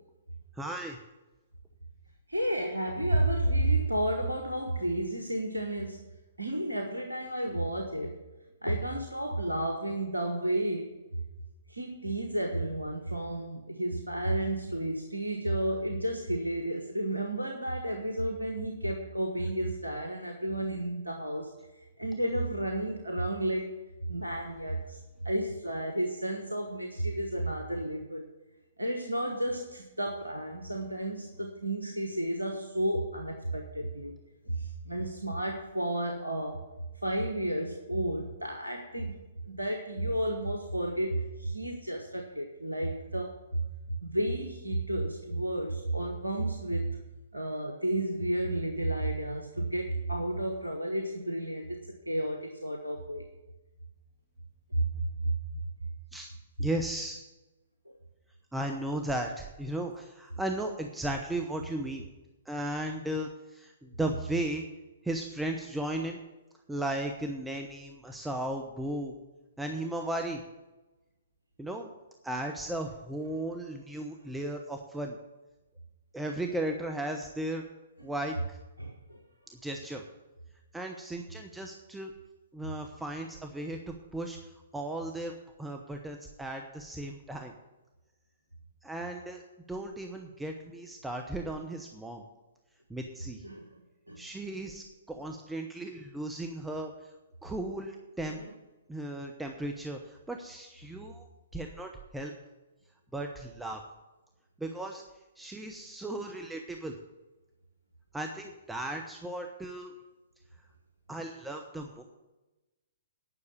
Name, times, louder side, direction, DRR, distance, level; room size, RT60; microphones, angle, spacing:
voice 1, 0.6-1.0 56.1-56.3 56.6-57.2 58.5-62.1 62.5-64.6 65.0-66.2 66.7-69.1 69.6-70.4 71.6-71.9 72.2-75.2 76.1-77.6 78.0-78.6 79.6-80.0 80.7-82.1 82.5-85.3 85.6-87.5 88.8-89.4 89.7-92.2 92.9-93.4 94.2-96.9 97.4-98.4 98.9-101.3 101.5-102.3 103.1-103.8 104.6-105.0 105.4-107.0 108.1-109.9 111.1-112.0, right 1 dB, 5° right, 3 dB, 0.9 m, -36 dB
voice 2, 2.3-6.0 6.4-8.2 8.6-10.9 11.7-21.5 22.0-23.7 24.1-25.0 25.2-28.3 28.8-34.1 34.5-36.6 37.0-39.2 39.4-43.6 44.0-47.0 47.3-53.2 54.7-54.9 55.2-55.3 78.8-79.2 93.4-93.6 94.1-94.2 98.3-98.5, right 1 dB, 90° right, 3 dB, 1.2 m, -32 dB
9.9 x 6.4 x 8.6 m, 1.1 s
figure-of-eight pair, 120°, 0 cm